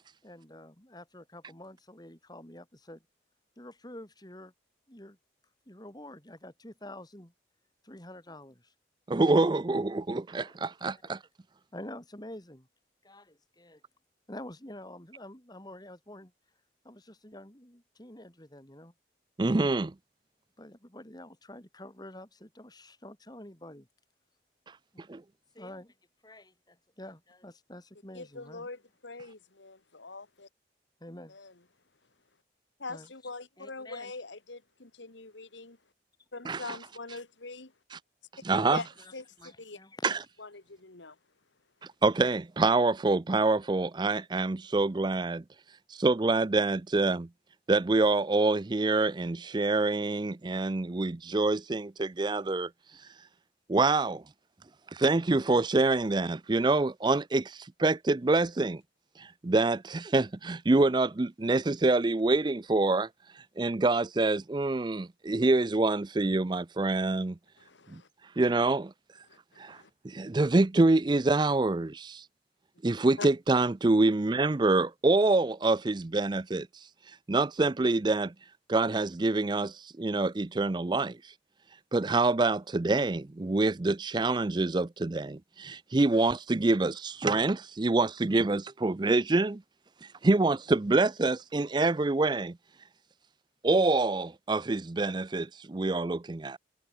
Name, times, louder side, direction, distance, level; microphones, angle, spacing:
voice 1, 0.2-3.0 3.6-4.5 4.9-5.2 5.7-7.3 7.8-8.7 10.4-10.5 10.9-11.1 11.7-12.7 13.0-13.8 14.3-16.3 16.8-18.9 20.6-23.9 24.9-25.1 25.5-25.9 26.2-28.7 31.0-31.4 32.9-33.1 33.6-34.1 39.0-39.1 39.4-40.2, left 1 dB, 20° left, 3.4 m, -48 dB
voice 2, 9.1-11.2 19.4-19.9 25.1-25.2 36.4-36.8 37.9-38.0 38.4-38.8 40.0-40.2 42.0-45.4 45.9-47.3 47.7-52.7 53.7-54.2 54.9-58.8 59.2-63.1 63.6-67.4 67.9-68.0 68.4-68.9 69.6-72.2 72.8-76.9 77.3-78.3 78.7-81.3 81.9-89.6 90.0-92.6 93.6-96.6, right 2 dB, 25° right, 0.4 m, -26 dB
voice 3, 28.1-30.5 31.3-31.5 32.8-35.8 36.3-37.7 38.7-38.9 39.1-39.8 40.4-41.2 67.6-68.1 69.3-69.9 73.2-73.3, left 3 dB, 85° left, 2.2 m, -43 dB
head